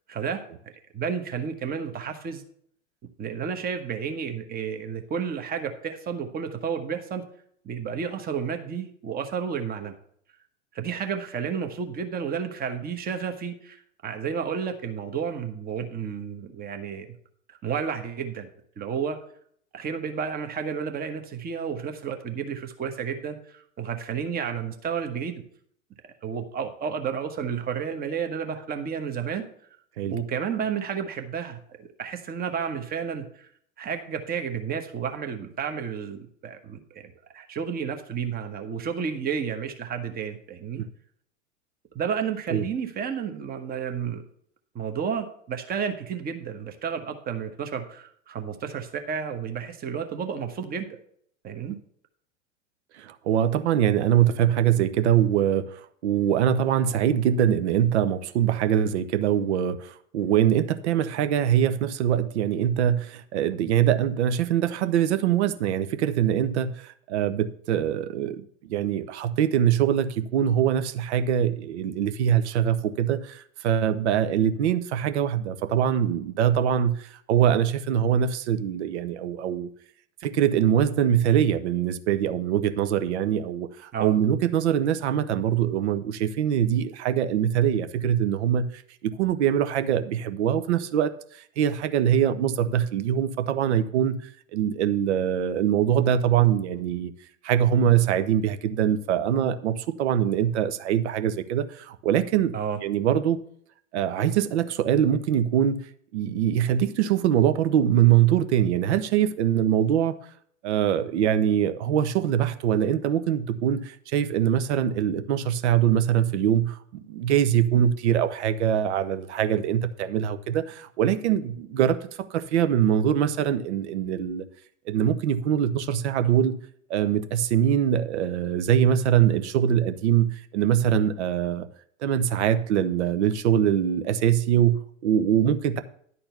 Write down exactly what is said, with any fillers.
فده ده اللي بيخلّيني كمان متحفّز، لإن أنا شايف بعيني آآ إن كل حاجة بتحصل وكل تطوّر بيحصل بيبقى ليه أثره المادي وأثره المعنوي، فدي حاجة بتخلّيني مبسوط جدًا وده اللي مخلّيه شغفي ع زي ما أقول لك الموضوع م م يعني مولّع جدًا، اللي هو أخيرًا بقيت باعمل حاجة اللي أنا بالاقي نفسي فيها وفي نفس الوقت بتجيب لي فلوس كويسة جدًا، وهتخلّيني على المستوى البعيد و أ أقدر أوصل للحرية المالية اللي أنا باحلم بيها من زمان، حلو. وكمان باعمل حاجة باحبها، أحس إن أنا باعمل فعلًا حاجة بتعجب الناس وباعمل باعمل ب شغلي نفسه ليه معنى وشغلي ليّا مش لحد تاني فاهمني؟ إمم. ده بقى اللي أيوه. مخلّيني فعلًا م م موضوع باشتغل كتير جدًا، باشتغل أكتر من اتناشر، خمستاشر ساعة ومش باحس بالوقت وبابقى مبسوط جدًا، فاهمني؟ هو طبعًا يعني أنا متفهم حاجة زي كده، و وأنا طبعًا سعيد جدًا إن أنت مبسوط بحاجة زي كده، و وإن أنت بتعمل حاجة هي في نفس الوقت يعني أنت آآ د يعني ده أنت أنا شايف إن ده في حد ذاته موازنة، يعني فكرة إن أنت آآ بت آه، يعني حطيت إن شغلك يكون هو نفس الحاجة ال اللي فيها الشغف وكده، فبقى الاتنين في حاجة واحدة، فطبعًا ده طبعًا هو أنا شايف إن هو نفس ال يعني أو أو فكرة الموازنة المثالية بالنسبة لي أو من وجهة نظري يعني أو أو من آه، وجهة نظر الناس عامةً برضه هم بيبقوا شايفين إن دي الحاجة المثالية، فكرة إن هم يكونوا بيعملوا حاجة بيحبوها وفي نفس الوقت هي الحاجة اللي هي مصدر دخل ليهم، فطبعًا هيكون ال ال الموضوع ده طبعًا يعني حاجة هم سعيدين بيها جدًا، فأنا مبسوط طبعًا إن أنت سعيد بحاجة زي كده، ولكن آه، يعني برضه آآ عايز أسألك سؤال ممكن يكون ي ي يخلّيك تشوف الموضوع برضه من منظور تاني، يعني هل شايف إن الموضوع آآ يعني هو شغل بحت والّا أنت ممكن تكون شايف إن مثلًا الاتناشر ساعة دول مثلًا في اليوم جايز يكونوا كتير أو حاجة على الحاجة اللي أنت بتعملها وكده، ولكن جرّبت تفكّر فيها من منظور مثلًا إن إن ال إن ممكن يكونوا الاتناشر ساعة دول آآ متقسّمين آآ زي مثلًا الشغل القديم إن مثلًا آآ تمن ساعات لل للشغل الأساسي و و وممكن ت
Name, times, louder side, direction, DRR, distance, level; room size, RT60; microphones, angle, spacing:
voice 1, 0.1-0.4 0.9-2.4 3.2-7.2 7.6-9.9 10.7-17.1 17.5-18.5 18.8-19.2 19.7-25.4 26.0-29.4 30.1-33.5 33.8-40.8 41.9-44.2 44.7-51.0 51.4-51.7 83.9-84.2 102.5-102.8, right 7 dB, 25° right, 7 dB, 1.1 m, -31 dB
voice 2, 53.0-79.7 80.2-94.2 94.5-97.1 97.4-102.5 102.8-103.4 103.9-105.8 106.1-110.2 110.6-124.4 124.9-126.6 126.9-131.7 132.0-135.8, right 9 dB, 60° right, 11 dB, 0.8 m, -23 dB
11.0 x 4.3 x 6.7 m, 0.64 s
figure-of-eight pair, 95°, 38 cm